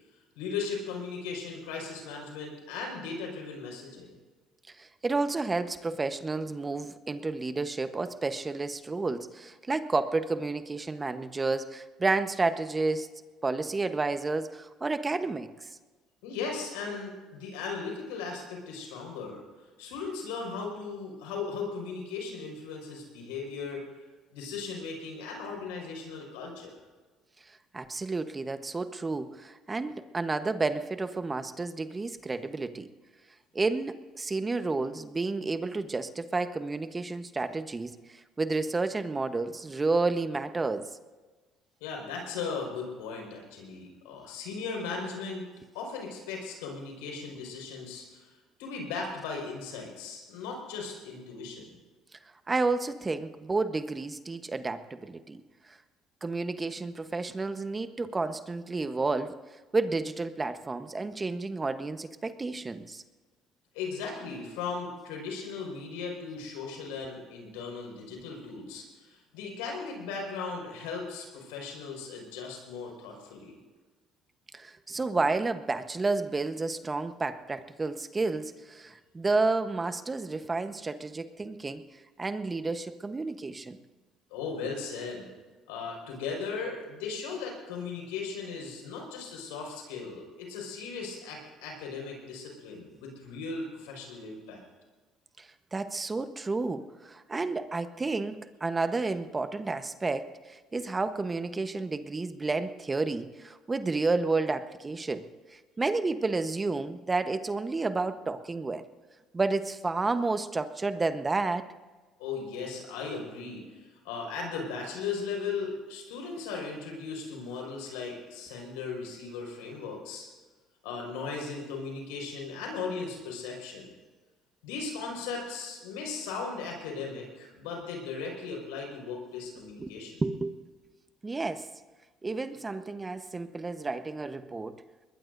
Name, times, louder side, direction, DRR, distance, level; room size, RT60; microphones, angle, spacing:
voice 1, 0.4-4.1 16.2-19.4 19.8-23.9 24.3-26.8 41.8-45.5 45.7-48.3 48.6-51.8 63.7-73.5 84.3-85.3 85.7-94.6 112.2-120.3 120.8-123.9 124.6-130.2, left 4 dB, 90° left, 0 dB, 5.2 m, -37 dB
voice 2, 4.8-13.1 13.4-15.7 27.7-32.9 33.5-40.9 52.5-55.4 55.7-55.8 56.2-59.4 59.7-63.0 74.5-81.8 82.2-83.8 95.4-105.2 105.5-108.9 109.3-111.7 129.8-129.9 130.2-130.6 131.2-131.7 132.2-134.8, right 3 dB, 25° right, 9 dB, 1.1 m, -31 dB
21.5 x 20.5 x 2.7 m, 1.3 s
supercardioid pair, 80°, 0 cm